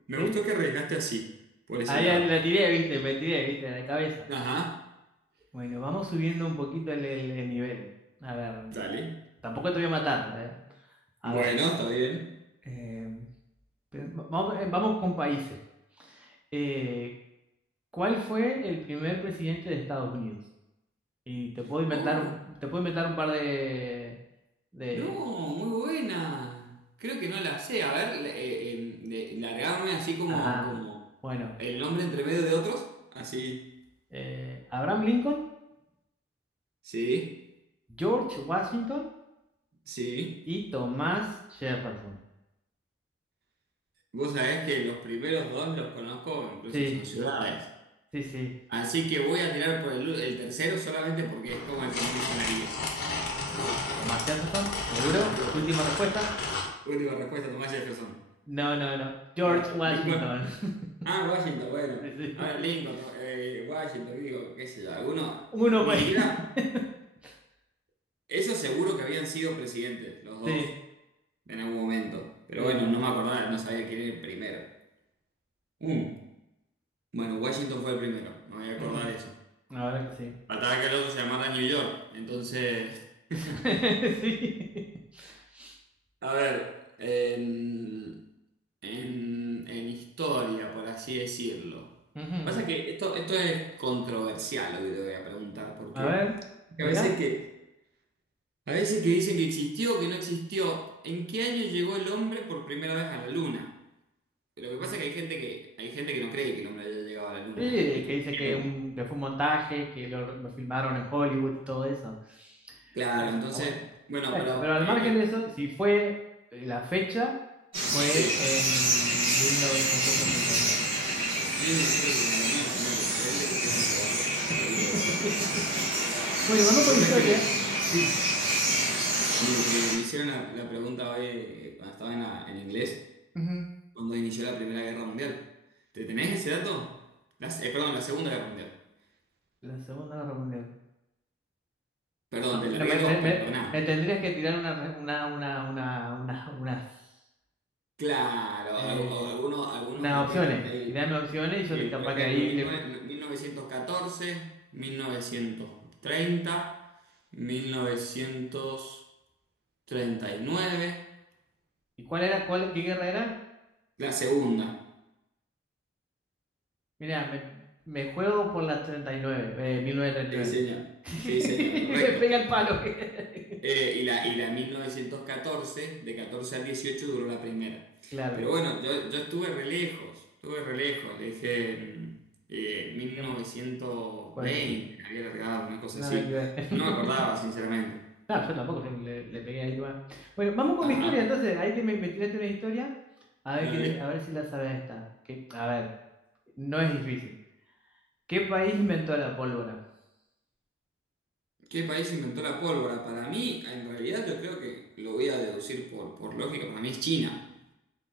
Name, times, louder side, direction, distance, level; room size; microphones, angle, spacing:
voice 1, 0.1-1.4 1.7-2.3 4.3-4.8 8.7-9.2 11.2-12.4 21.9-22.4 24.9-31.0 31.6-33.7 36.8-37.4 39.9-40.4 44.1-47.7 48.7-52.8 55.0-55.7 56.9-58.2 59.4-60.3 61.1-62.1 62.4-65.5 65.8-66.4 68.3-70.7 71.5-74.7 75.8-76.2 77.1-79.3 80.5-83.0 83.3-83.6 86.2-88.2 88.8-91.9 92.4-96.1 96.8-97.5 98.7-103.8 104.6-107.8 108.3-108.7 112.9-115.2 118.1-118.4 121.6-124.3 124.6-125.2 126.8-127.4 129.4-133.0 134.0-135.4 135.9-137.0 137.4-138.7 142.3-143.7 148.0-151.0 151.7-155.8 156.0-156.8 157.3-159.0 159.9-161.0 164.0-164.8 170.3-170.9 171.2-172.2 173.6-182.2 182.5-186.3 186.7-188.0 190.8-191.2 193.6-194.0 201.7-207.5, right 3 dB, 60° right, 0.5 m, -32 dB
voice 2, 1.9-4.1 5.5-7.9 8.2-8.8 9.4-10.6 11.2-11.5 12.7-13.3 13.9-15.6 16.1-16.2 16.5-17.1 17.9-20.4 21.3-24.2 24.7-25.2 30.3-30.7 31.2-31.5 34.1-35.4 38.0-39.1 40.5-42.2 46.7-47.0 48.1-48.5 53.6-56.3 58.5-59.1 59.4-60.7 62.0-62.3 65.5-66.1 67.2-67.3 70.5-70.7 72.6-72.8 78.8-79.1 79.7-80.3 83.3-84.4 85.1-85.7 92.1-92.5 95.9-96.4 96.8-97.1 104.8-104.9 107.6-112.1 112.4-112.5 113.2-113.8 114.3-116.1 116.5-117.3 117.9-120.8 123.7-123.9 126.0-127.4 127.9-128.1 133.3-133.7 139.6-140.7 142.5-143.4 143.7-146.8 148.8-149.3 149.9-150.6 150.9-152.7 162.1-163.3 167.0-167.6 167.9-170.5 171.1-173.2 178.1-178.4 183.2-183.3 184.4-184.7 185.9-186.5 188.3-192.9 193.4-195.9 196.6-197.3 198.3-199.8, equal, 5° right, 0.5 m, -30 dB
sound 1, 51.5-56.7, left 3 dB, 60° left, 0.6 m, -32 dB
sound 2, 117.7-129.9, right 1 dB, 30° right, 1.3 m, -27 dB
3.8 x 2.3 x 3.8 m
head